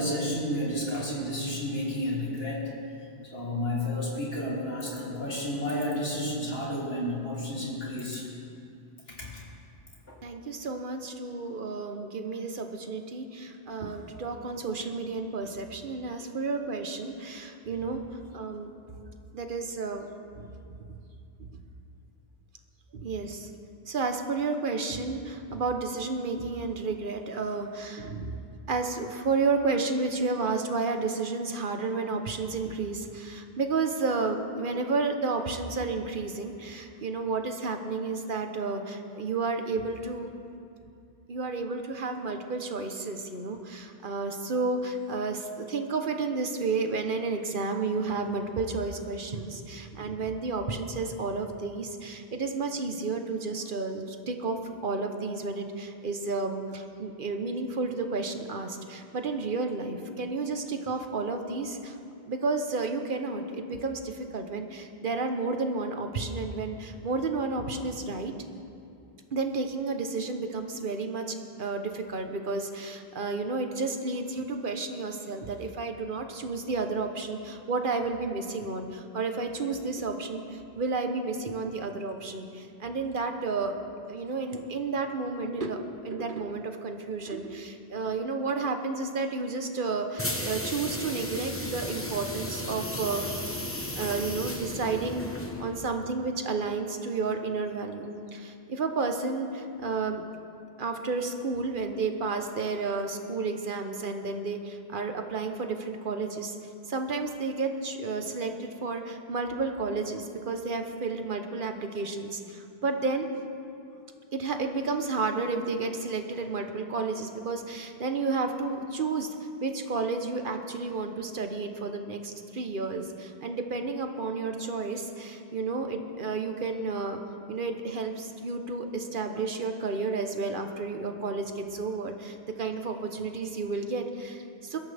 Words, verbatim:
Session we are discussing decision making and regret. So my fellow speaker, I'm going to ask the question: why are decisions harder when options increase? Thank you so much to um, give me this opportunity uh, to talk on social media and perception. And as for your question, you know, um, that is. Uh, Yes. So, as per your question about decision making and regret, uh, as for your question which you have asked, why are decisions harder when options increase? Because uh, whenever the options are increasing, you know what is happening is that uh, you are able to you are able to have multiple choices, you know uh, so uh, s- think of it in this way: when in an exam you have multiple choice questions, and when the option says all of these, it is much easier to just uh, tick off all of these when it is um, m- eh, meaningful to the question asked. But in real life, can you just tick off all of these? Because uh, you cannot. It becomes difficult when there are more than one option, and when more than one option is right, then taking a decision becomes very much uh, difficult, because uh, you know it just leads you to question yourself that if I do not choose the other option, what I will be missing on, or if I choose this option, will I be missing on the other option? And in that uh, you know in in that moment, in the in that moment of confusion, uh, you know what happens is that you just uh, uh, choose to neglect the importance of uh, uh, you know deciding on something which aligns to your inner value. If a person, um, after school, when they pass their uh, school exams and then they are applying for different colleges, sometimes they get ch- uh, selected for multiple colleges because they have filled multiple applications. But then it ha- it becomes harder if they get selected at multiple colleges, because then you have to choose which college you actually want to study in for the next three years. And depending upon your choice, you know it uh, you can uh, you know it helps you to establish your career as well after your college gets over, the kind of opportunities you will get. So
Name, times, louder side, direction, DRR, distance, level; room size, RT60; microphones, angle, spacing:
voice 1, 0.0-2.7 3.2-8.3 9.1-9.4 10.1-10.2, left 1 dB, 75° left, -5 dB, 3.2 m, -31 dB
voice 2, 10.2-18.0 18.3-18.7 19.3-20.1 20.4-20.5 21.4-21.5 22.9-23.5 23.9-28.4 28.7-40.3 41.3-62.0 62.3-68.6 69.3-83.7 84.1-93.7 94.0-95.3 95.6-100.2 100.8-106.6 106.9-113.4 114.3-119.3 119.6-127.2 127.5-134.8, right 4 dB, 55° right, 5 dB, 1.2 m, -31 dB
sound 1, 90.2-95.8, left 1 dB, 15° left, 1.1 m, -34 dB
22.0 x 13.0 x 3.5 m, 2.5 s
omnidirectional pair, 1.0 m